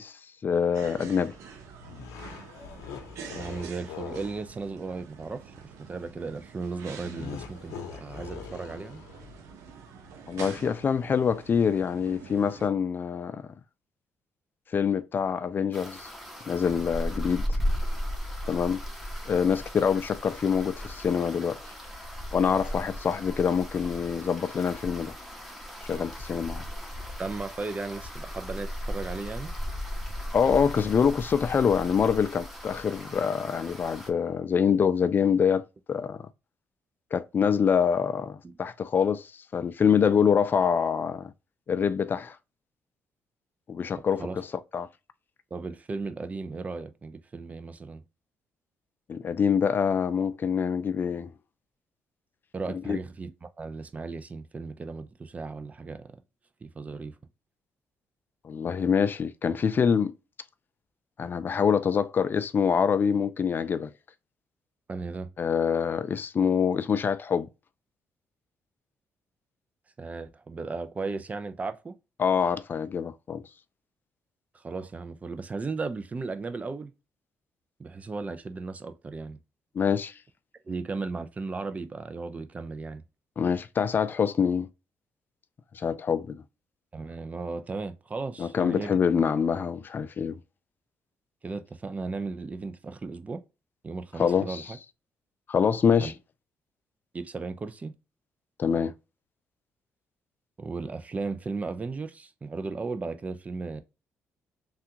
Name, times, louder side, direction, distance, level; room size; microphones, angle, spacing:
voice 1, 0.0-1.3 10.3-13.5 14.7-16.1 16.5-17.4 18.5-18.8 19.3-21.6 22.3-25.1 25.9-26.6 30.3-36.3 37.1-41.3 41.7-42.4 43.7-44.5 44.7-44.9 49.1-51.3 52.7-53.0 58.4-60.1 61.2-63.9 65.4-67.5 72.2-73.4 79.8-80.1 83.4-84.7 85.7-86.4 88.4-90.4 94.2-94.7 95.5-96.1 98.6-98.9, left 7 dB, 40° left, 0.3 m, -25 dB
sound 1, 0.7-12.7, right 6 dB, 80° right, 0.8 m, -46 dB
sound 2, 1.8-4.4 7.0-9.3, left 7 dB, 85° left, 0.6 m, -42 dB
voice 2, 3.3-5.5 5.8-9.0 27.2-29.5 38.4-38.5 44.2-44.4 45.5-48.0 52.5-56.2 56.6-57.2 64.9-65.3 70.0-72.0 74.5-76.9 77.8-79.4 80.7-83.0 86.9-88.9 91.4-93.4 93.8-94.8 96.0-96.1 97.1-97.9 100.6-103.8, right 4 dB, 30° right, 0.4 m, -35 dB
sound 3, 15.7-34.1, equal, ahead, 1.0 m, -36 dB
3.3 x 2.4 x 2.8 m
cardioid pair, 85°, 5 cm